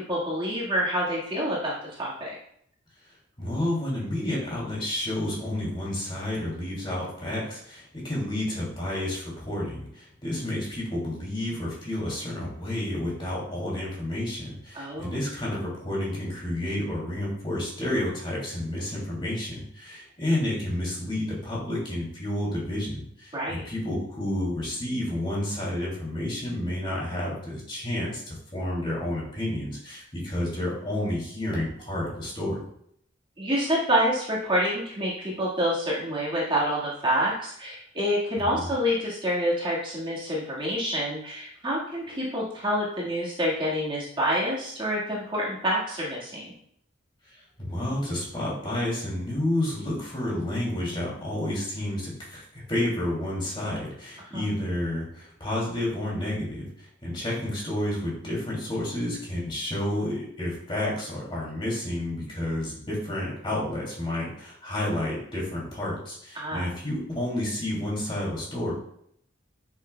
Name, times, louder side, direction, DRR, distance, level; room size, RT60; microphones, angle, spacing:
voice 1, 0.1-2.3 14.7-15.1 23.3-23.6 33.4-46.5 54.3-54.5 66.4-66.7, equal, 25° right, -5 dB, 1.8 m, -27 dB
voice 2, 3.4-32.6 38.4-38.7 47.6-68.7, left 1 dB, 25° left, -5 dB, 2.7 m, -30 dB
10.0 x 6.5 x 2.3 m, 0.67 s
head